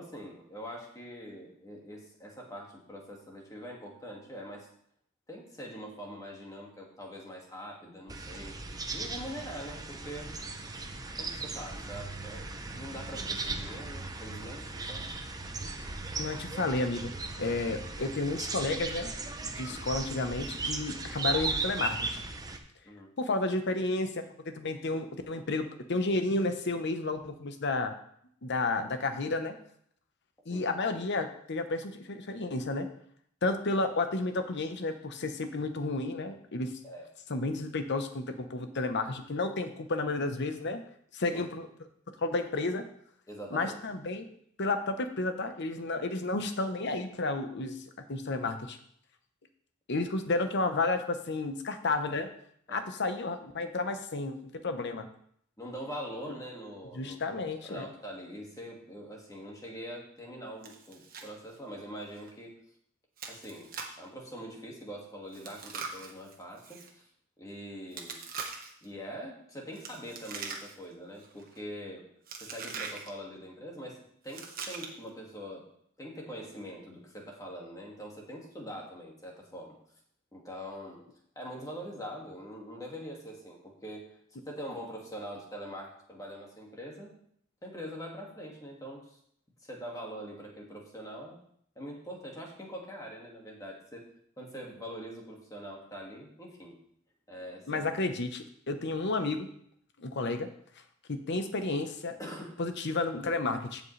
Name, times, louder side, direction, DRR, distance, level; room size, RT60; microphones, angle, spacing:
voice 1, 0.0-4.7 5.3-8.6 8.9-10.4 11.2-15.1 15.6-15.9 19.7-19.8 22.8-23.1 30.5-30.7 36.8-37.1 41.3-41.5 43.3-43.8 52.7-52.8 55.6-57.2 57.7-62.6 63.3-63.7 64.0-66.8 67.4-68.2 68.8-72.0 72.4-74.0 74.2-75.7 76.0-79.8 80.3-81.0 81.4-84.2 84.5-87.2 87.6-89.2 89.7-91.4 91.8-94.1 94.4-96.8 97.3-97.9 102.2-102.6, equal, 15° left, -1 dB, 2.0 m, -43 dB
sound 1, 8.1-22.6, right 3 dB, 20° right, 0.7 m, -37 dB
voice 2, 16.2-19.1 19.4-22.0 23.2-27.9 28.4-29.6 30.5-32.9 33.4-36.7 37.3-40.8 41.1-41.7 42.2-42.9 43.5-44.3 44.6-48.8 49.9-52.3 52.7-55.1 56.9-57.9 97.7-99.5 100.0-100.5 101.1-102.2 102.6-103.8, left 2 dB, 60° left, 8 dB, 0.9 m, -32 dB
Chewing mastication, 60.6-61.3 61.6-61.7 62.2-62.3 63.2-64.0 65.3-66.9 67.9-68.9 69.7-70.9 71.2-71.6 72.3-73.1 74.2-75.1, right 5 dB, 45° right, 1.3 m, -42 dB
15.5 x 5.2 x 3.3 m, 0.66 s
head